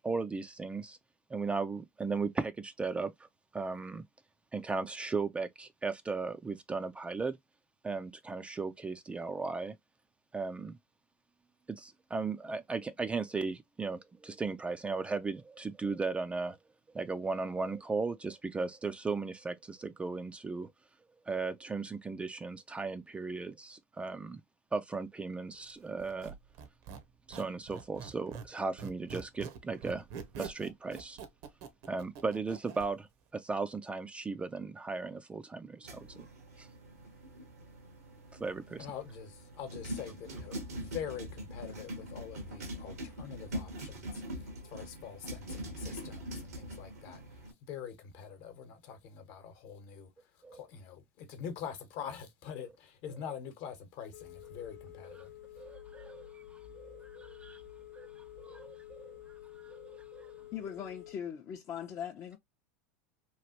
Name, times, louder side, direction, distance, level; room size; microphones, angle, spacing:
voice 1, 0.0-1.0 1.3-3.1 3.5-4.0 4.5-7.4 7.8-9.8 10.3-10.8 11.7-16.6 16.9-20.7 21.3-24.4 24.7-26.3 27.3-30.1 30.4-31.2 31.9-33.1 33.3-36.3 36.6-36.7 38.4-38.9 50.4-50.7 55.0-55.2 55.6-56.4 56.7-57.6 57.9-58.1 58.4-59.2 59.6-60.4, right 4 dB, 15° right, 0.3 m, -36 dB
Squeak, 26.0-28.5 28.8-32.9, right 6 dB, 55° right, 0.8 m, -45 dB
sound 1, 35.8-47.5, equal, 90° right, 1.2 m, -43 dB
voice 2, 38.8-44.2 44.7-47.2 47.7-50.1 50.5-55.3, left 8 dB, 55° left, 1.0 m, -44 dB
Telephone, 54.1-61.1, left 12 dB, 85° left, 0.5 m, -50 dB
voice 3, 60.5-62.4, left 8 dB, 40° left, 0.6 m, -40 dB
3.1 x 2.4 x 2.8 m
hypercardioid pair, 95°, 8 cm